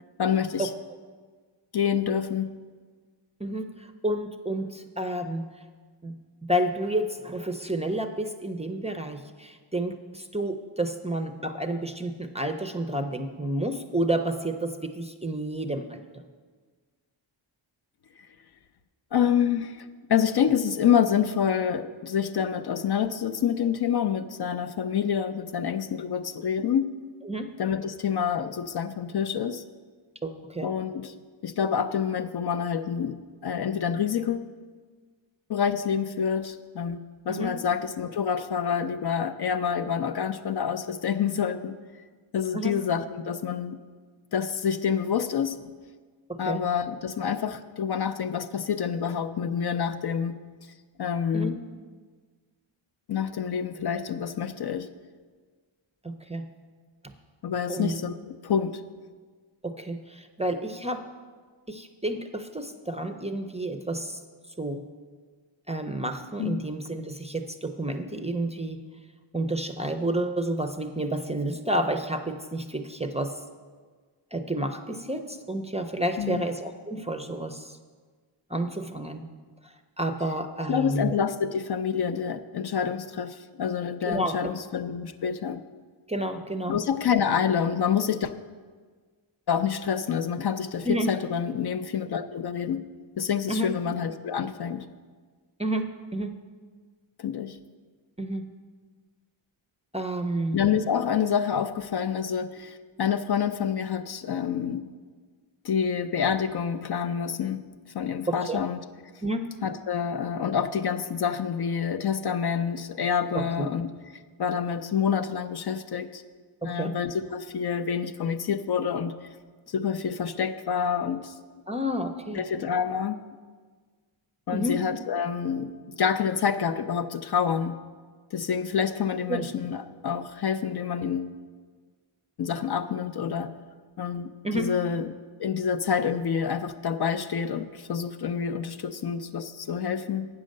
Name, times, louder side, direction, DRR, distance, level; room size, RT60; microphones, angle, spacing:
voice 1, 0.2-0.7 1.7-2.5 19.1-26.9 27.6-29.6 30.6-31.1 31.4-33.2 33.4-34.5 35.5-37.0 37.3-41.8 42.3-43.8 44.3-45.6 46.4-50.4 51.0-51.6 53.1-54.9 57.4-58.8 66.4-66.6 76.2-76.4 80.7-85.6 86.7-88.3 89.5-92.8 93.2-94.9 97.2-97.6 100.5-104.9 105.6-107.6 107.9-108.8 109.6-113.9 114.4-116.2 116.6-119.1 119.7-121.4 122.3-123.2 124.5-127.8 128.3-131.4 132.4-133.5 134.0-135.1 135.4-140.3, left 7 dB, 55° left, 10 dB, 0.5 m, -27 dB
voice 2, 3.4-5.5 6.0-6.2 6.4-16.2 27.2-27.5 30.2-30.7 37.3-37.6 42.5-42.8 46.3-46.6 51.3-51.6 56.0-56.5 57.7-58.0 59.6-61.0 61.7-64.2 64.6-64.8 65.7-68.8 69.3-73.3 74.3-77.8 78.5-79.3 79.6-81.1 84.1-84.5 86.1-86.8 90.8-91.1 93.5-93.7 95.6-96.4 98.2-98.5 99.9-100.6 108.3-108.6 109.2-109.5 113.3-113.7 116.6-116.9 121.7-122.4 124.5-124.8 129.3-129.5 134.4-134.7, right 1 dB, 15° right, 6 dB, 0.4 m, -30 dB
8.6 x 6.3 x 6.4 m, 1.5 s
wide cardioid pair, 110°, 49 cm